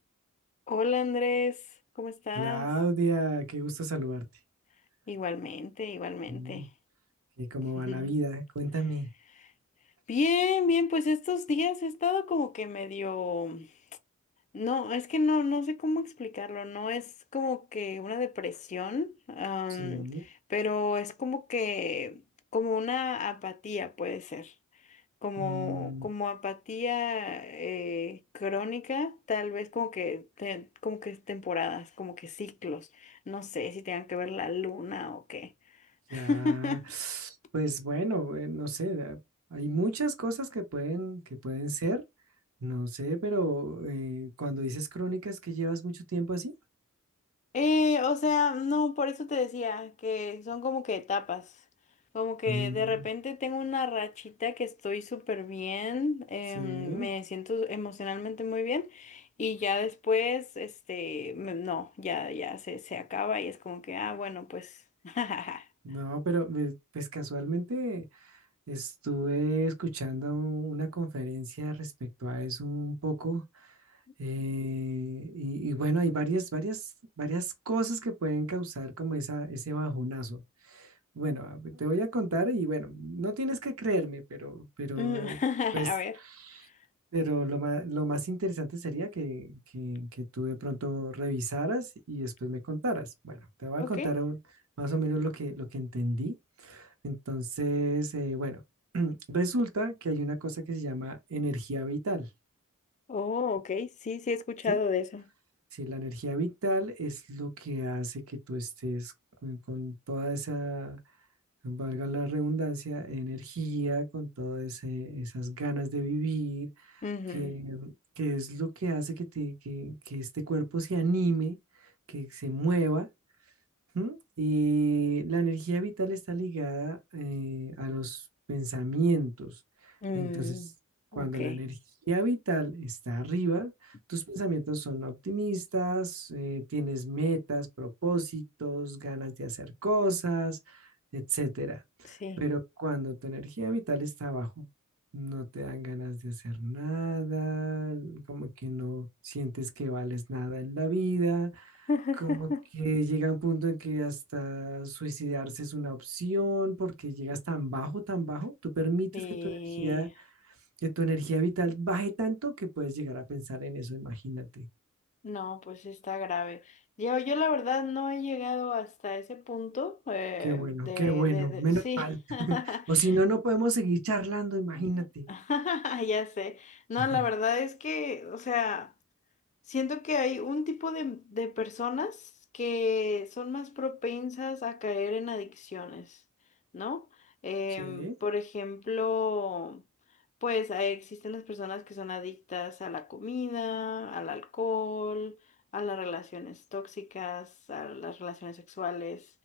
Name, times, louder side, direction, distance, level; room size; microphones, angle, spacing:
voice 1, 0.7-1.6 2.0-2.7 5.1-6.7 7.8-8.1 10.1-13.7 14.5-22.2 22.5-24.5 25.2-35.5 36.1-36.8 47.5-51.5 52.1-64.8 65.0-65.7 85.0-86.2 93.8-94.1 103.1-105.2 117.0-117.5 130.0-130.7 131.1-131.6 142.2-142.4 151.9-152.6 159.1-160.0 165.2-172.0 172.3-172.8 174.7-178.9 179.7-182.2 182.5-186.2 186.7-187.1 187.4-189.8 190.4-195.4 195.7-199.3, left 5 dB, 35° left, 0.3 m, -32 dB
voice 2, 2.3-4.2 6.3-6.7 7.4-9.1 19.8-20.2 25.4-26.0 36.1-39.2 39.5-42.0 42.6-46.5 52.5-53.0 56.5-57.1 65.8-68.0 68.7-71.9 72.2-73.4 74.2-76.9 77.2-80.4 80.7-85.4 85.7-85.9 86.5-86.7 87.1-94.4 94.8-98.6 98.9-102.3 104.7-104.8 105.7-109.1 109.4-111.0 111.6-116.7 117.3-121.6 122.1-123.1 123.9-128.2 128.5-129.5 129.8-130.6 131.2-131.7 132.1-144.7 145.1-151.9 152.2-152.5 152.7-160.1 160.8-164.6 170.4-175.3 177.1-177.2 187.8-188.1, right 2 dB, 75° right, 0.7 m, -31 dB
3.1 x 2.1 x 2.9 m
head